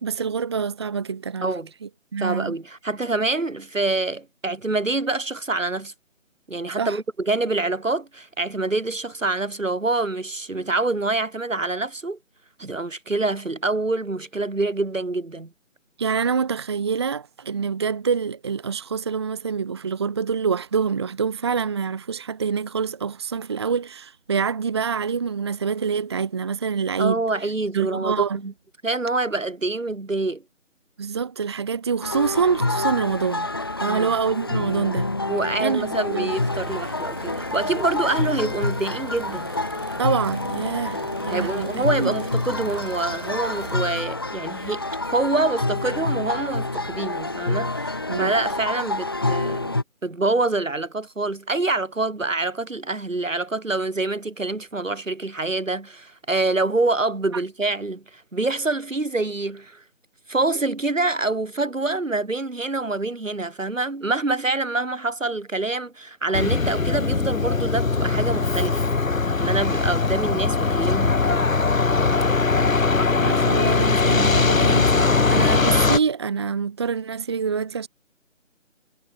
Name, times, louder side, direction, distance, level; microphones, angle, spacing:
voice 1, 0.0-1.5 2.1-2.6 6.8-7.0 16.0-27.2 27.7-28.4 31.0-33.5 33.8-35.1 35.6-36.3 40.0-42.1 48.1-48.3 57.3-57.4 73.2-77.9, right 6 dB, 20° right, 1.7 m, -26 dB
voice 2, 2.2-5.9 6.5-12.2 12.6-15.5 27.0-28.5 28.8-30.4 33.8-34.1 35.3-39.5 41.3-44.8 45.1-49.8 50.0-59.8 60.3-68.9 69.4-71.5, right 2 dB, 70° right, 7.2 m, -26 dB
sound 1, 32.0-49.8, left 2 dB, 20° left, 1.0 m, -27 dB
sound 2, 36.3-43.9, right 5 dB, 40° right, 7.6 m, -40 dB
Truck, 66.3-76.0, left 4 dB, 90° left, 1.4 m, -20 dB
figure-of-eight pair, 165°, 39 cm